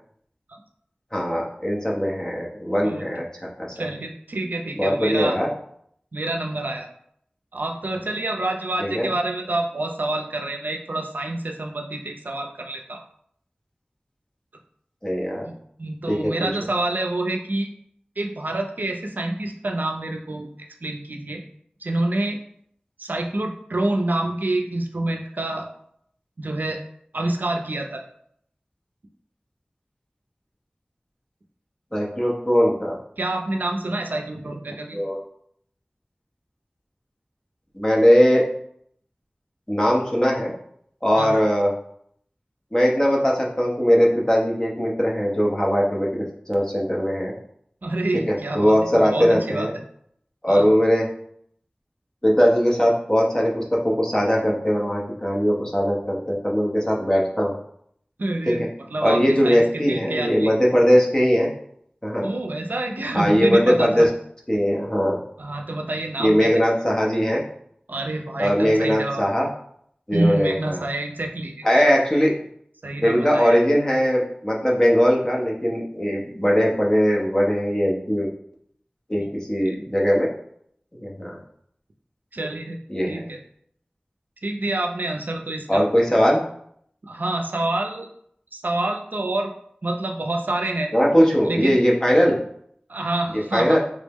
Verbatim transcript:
हाँ, इन सब में है। वन है ठीक। अच्छा खासा। चलिए ठीक है ठीक है, बहुत अब मेरा बढ़िया यार। मेरा नंबर आया। आप तो चलिए, अब राज्य ठीक राज्य के है। बारे में तो आप बहुत सवाल कर रहे हैं, मैं एक थोड़ा साइंस से संबंधित एक सवाल कर लेता सही यार। हूँ। तो ठीक है, मेरा जो पूछो। सवाल है वो है कि एक भारत के ऐसे साइंटिस्ट का नाम मेरे को एक्सप्लेन कीजिए जिन्होंने साइक्लोट्रॉन नाम के एक इंस्ट्रूमेंट का जो है आविष्कार किया था। साइक्लोट्रॉन का। क्या आपने नाम सुना है साइक्लोट्रॉन का कभी? तो मैंने नाम सुना है। हाँ और हाँ। अ, मैं इतना बता सकता हूँ कि मेरे पिताजी के एक मित्र हैं जो भाभा एटॉमिक रिसर्च सेंटर में है। अरे ठीक है, क्या तो वो बात है, अक्सर तो आते बहुत अच्छी रहते हैं। बात है। और हाँ वो मेरे पिताजी के साथ बहुत सारी पुस्तकों को साझा करते हैं और वहाँ की कहानियों को साझा करते हैं, तब मैं उनके साथ बैठता हूँ। ठीक है। मतलब और ये आपकी जो साइंस के व्यक्ति फील्ड हैं तैयारी ये हुई। मध्य प्रदेश के ही हैं। हाँ हाँ। ओह ऐसा है क्या? हाँ, ये मुझे नहीं मध्य पता था। प्रदेश के ही हैं हाँ। हाँ तो बताइए ये नाम क्या है? मेघनाथ साहा जी हैं। अरे वाह, अ, एकदम सही मेघनाथ जवाब। साहा हम्म, जिन्होंने मेघना हाँ सा है, एग्जैक्टली है एकदम एक्चुअली। सही नाम इनका बताया आपने। ओरिजिन है मतलब बंगाल का, लेकिन ये बड़े पड़े बड़े हैं ये एम पी के किसी ओके, जगह में। ठीक है, हाँ। तो चलिए ये है। ठीक है। ठीक दिया आपने आंसर तो इसका। और कोई सवाल? हाँ सवाल, सवाल तो और मतलब बहुत सारे हैं। मैं पूछूं? ये लेकिन ये फाइनल। हाँ ये हाँ फाइनल। हाँ।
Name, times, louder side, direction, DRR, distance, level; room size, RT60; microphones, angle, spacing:
voice 1, 1.1-3.2 3.6-3.8 4.8-5.5 8.8-9.1 15.0-15.5 16.1-16.5 31.9-33.0 34.9-35.2 37.8-38.5 39.7-40.5 41.0-41.7 42.7-47.3 48.1-49.7 50.4-51.1 52.2-57.6 58.5-58.7 59.0-61.5 62.0-62.3 63.1-64.1 64.5-65.2 66.2-67.4 68.4-69.5 70.1-70.8 71.6-72.4 73.0-78.3 79.1-80.3 81.0-81.3 82.9-83.2 85.7-86.4 90.9-92.4 93.5-93.8, equal, 20° left, -3 dB, 0.8 m, -20 dB
voice 2, 3.8-5.4 6.1-6.9 7.5-13.0 15.4-17.7 18.2-20.5 20.8-21.4 21.8-22.4 23.0-25.7 26.4-26.8 27.1-28.0 33.2-35.0 41.1-41.4 47.8-48.7 49.0-49.7 50.5-50.7 58.2-58.6 58.9-60.5 62.2-64.1 65.4-66.6 67.9-69.2 70.1-71.8 72.8-73.6 79.2-79.3 79.6-79.7 82.3-82.8 83.1-83.4 84.4-85.8 87.0-88.1 88.5-89.5 89.8-90.9 91.5-91.8 92.9-93.8, right 2 dB, 70° right, 2 dB, 0.4 m, -27 dB
3.4 x 2.0 x 3.4 m, 0.68 s
wide cardioid pair, 40°, 3 cm